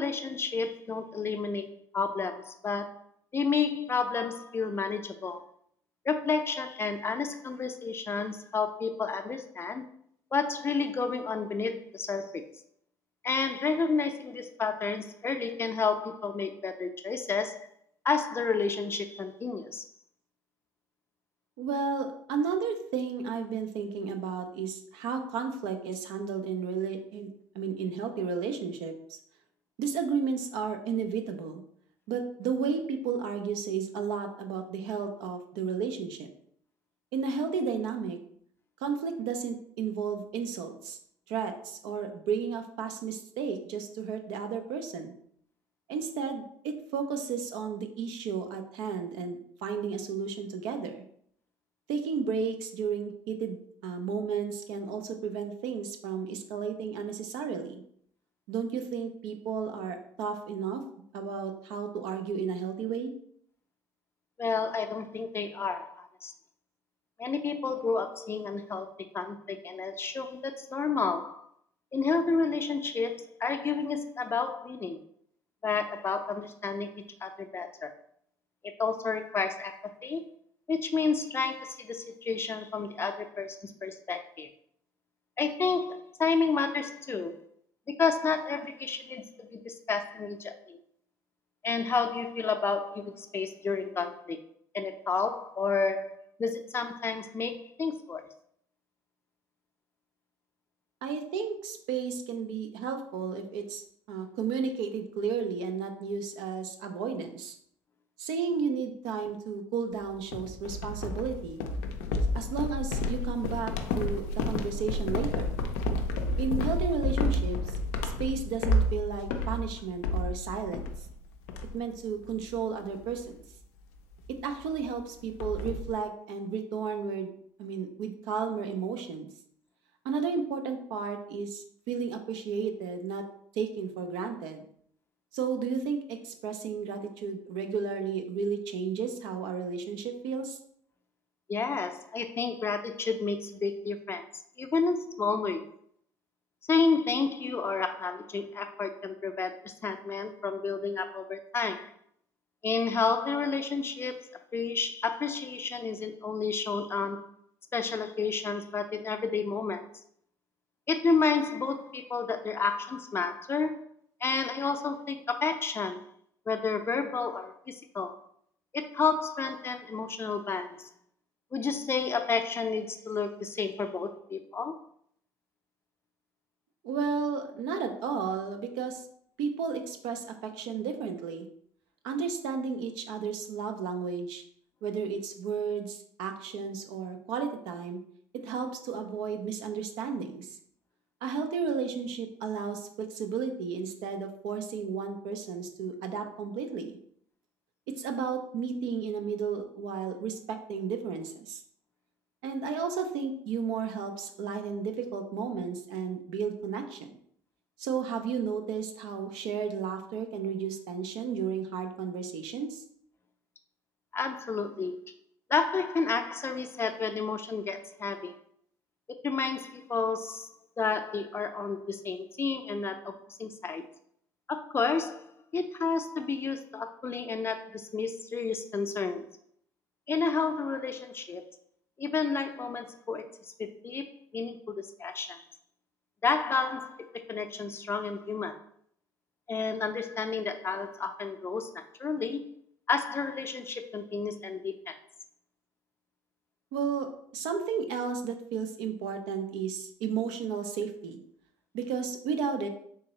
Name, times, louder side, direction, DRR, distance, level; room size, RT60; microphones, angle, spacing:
voice 1, 0.0-1.7 1.9-3.0 3.3-5.4 6.0-9.8 10.3-12.4 13.2-17.7 18.0-19.8 64.4-66.3 67.2-68.9 69.1-71.5 71.9-75.0 75.6-77.9 78.8-80.2 80.7-84.5 85.4-87.3 88.0-90.8 91.6-94.4 94.7-96.1 96.4-98.2 141.5-144.3 144.6-145.7 146.7-151.9 152.6-157.3 157.7-159.9 160.9-163.9 164.2-166.0 166.5-168.2 168.7-170.9 171.5-174.8 214.1-215.1 215.5-218.4 219.2-220.5 220.8-223.8 224.5-229.3 230.1-231.4 232.0-234.1 234.3-235.4 236.2-238.6 239.5-242.4 242.9-244.9, left 5 dB, 30° left, 7 dB, 0.5 m, -31 dB
voice 2, 21.6-27.3 27.5-29.2 29.8-31.6 32.1-36.3 37.1-38.2 38.8-41.0 41.3-45.1 45.9-51.0 51.9-57.8 58.5-60.8 61.1-63.1 101.0-103.8 104.1-107.6 108.2-111.6 112.3-115.6 116.4-117.7 118.0-120.9 121.7-123.4 124.3-127.3 127.6-129.3 130.0-133.3 133.6-134.7 135.3-140.6 176.8-179.0 179.4-181.5 182.0-184.4 184.8-188.0 188.3-190.6 191.2-197.0 197.9-201.6 202.4-207.1 207.8-212.8 246.7-251.2 251.7-252.7, right 6 dB, 80° right, 6 dB, 0.5 m, -33 dB
sound 1, 110.3-121.2 121.5-122.0 122.3-122.5 123.0-123.2 124.2-124.3 124.6-124.7 125.0-125.9, left 1 dB, 85° left, 0.4 m, -30 dB
3.5 x 3.1 x 2.9 m, 0.66 s
supercardioid pair, 70°, 8 cm